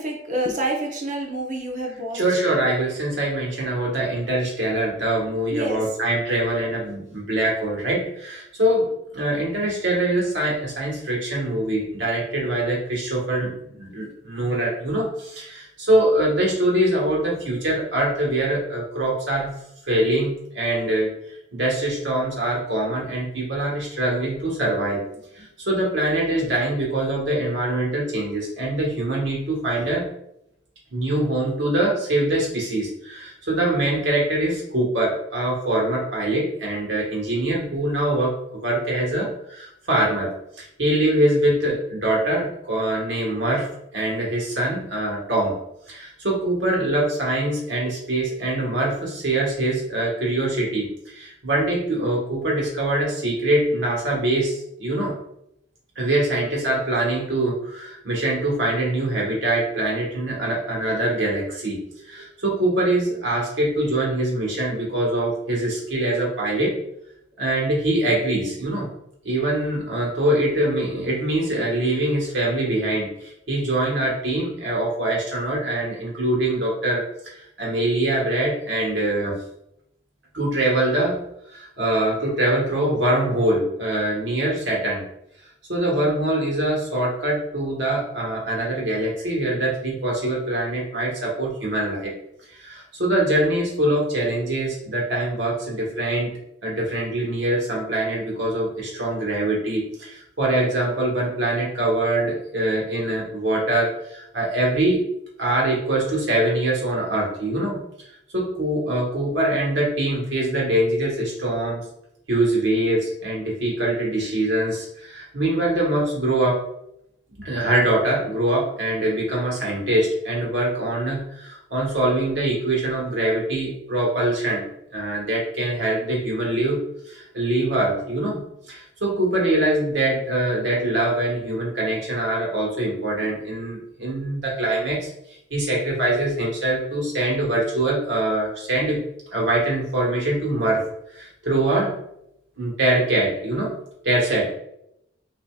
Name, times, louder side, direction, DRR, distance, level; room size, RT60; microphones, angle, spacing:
voice 1, 0.0-2.4 5.5-5.8, right 1 dB, 40° right, 0 dB, 0.7 m, -27 dB
voice 2, 2.1-19.5 19.9-21.1 21.5-25.0 25.3-30.1 30.9-43.7 43.9-45.6 45.9-55.2 55.9-66.8 67.4-68.9 69.2-77.1 77.3-79.4 80.3-81.2 81.5-85.0 85.7-92.1 92.5-96.3 96.6-105.0 105.4-107.8 108.3-111.8 112.3-116.6 117.4-124.6 124.9-126.8 127.1-135.1 135.5-139.0 139.3-140.9 141.1-142.0 142.6-143.7 144.0-144.5, right 1 dB, 70° right, -3 dB, 1.4 m, -23 dB
6.0 x 2.7 x 2.3 m, 0.78 s
head